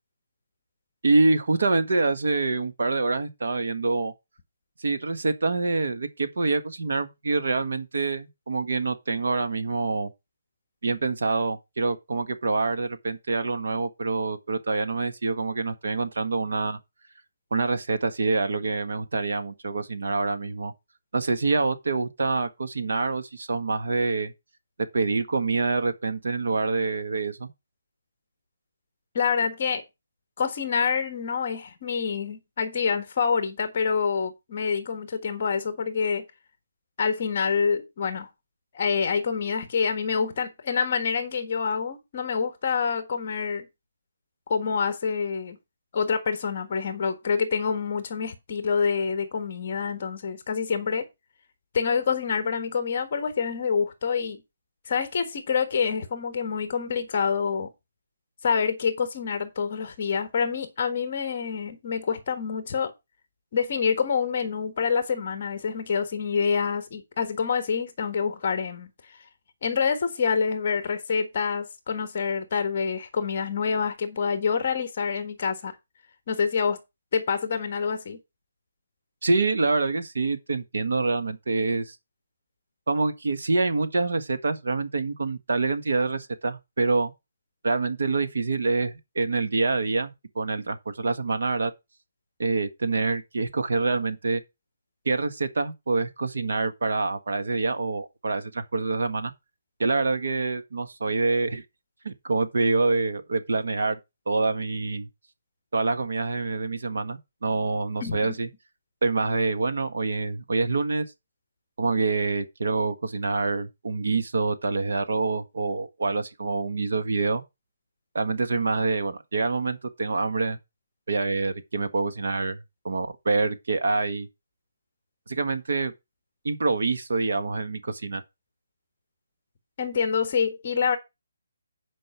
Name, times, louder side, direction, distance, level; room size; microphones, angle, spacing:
voice 1, 1.0-4.1 4.8-10.1 10.8-16.8 17.5-20.7 21.1-24.3 24.9-27.5 79.2-81.9 82.9-87.1 87.6-91.7 92.4-94.4 95.0-99.3 99.8-101.6 102.0-104.0 104.3-105.1 105.7-108.5 109.0-111.0 111.8-117.4 118.1-120.6 121.1-122.6 122.8-124.3 125.3-125.9 126.4-128.2, right 3 dB, 65° right, 1.5 m, -26 dB
voice 2, 29.1-29.8 30.4-36.2 37.0-38.3 38.7-43.7 44.5-45.6 45.9-51.1 51.7-54.4 54.9-57.7 58.4-62.9 63.5-68.9 69.6-75.7 76.3-76.8 77.1-78.2 108.0-108.3 129.8-131.0, left 6 dB, 30° left, 1.4 m, -27 dB
9.1 x 5.2 x 5.7 m
hypercardioid pair, 180°, 0 cm